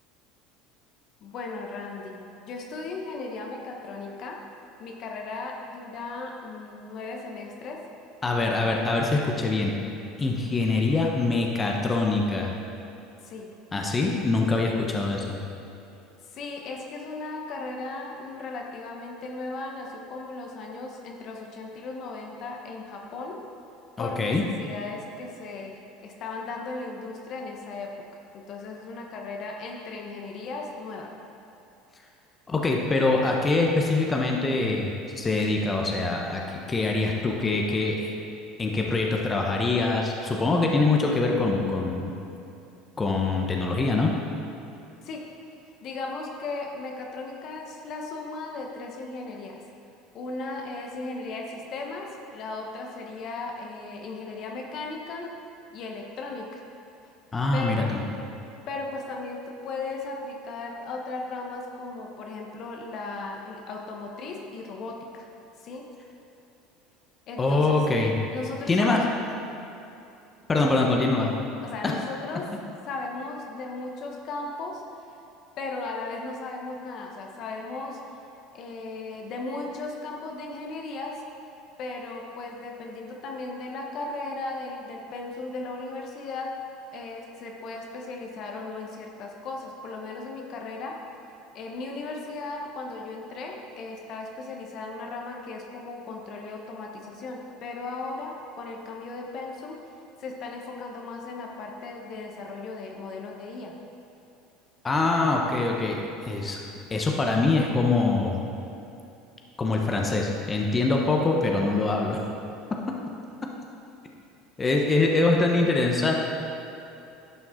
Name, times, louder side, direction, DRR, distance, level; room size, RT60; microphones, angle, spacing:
voice 1, 1.2-4.4 4.8-7.8 13.2-13.5 16.3-23.4 24.0-28.0 28.3-31.1 45.0-45.3 45.8-49.6 50.1-55.3 55.7-56.6 57.5-58.0 58.7-65.2 65.6-65.9 67.3-67.8 68.3-69.0 70.6-70.8 71.6-72.5 72.8-74.8 75.6-78.2 78.5-81.2 81.8-86.5 86.9-91.0 91.5-99.8 100.2-103.8, left 3 dB, 55° left, 0 dB, 1.1 m, -36 dB
voice 2, 8.2-9.7 10.2-12.5 13.7-15.4 24.0-24.4 32.5-38.1 38.6-42.1 43.0-44.1 57.3-58.0 67.4-68.2 68.7-69.0 70.5-71.3 71.8-72.0 104.8-106.0 106.3-106.6 106.9-108.4 109.6-112.2 114.6-116.1, left 3 dB, 25° left, 0 dB, 1.1 m, -24 dB
11.0 x 5.9 x 3.8 m, 2.9 s
hypercardioid pair, 85°, 0 cm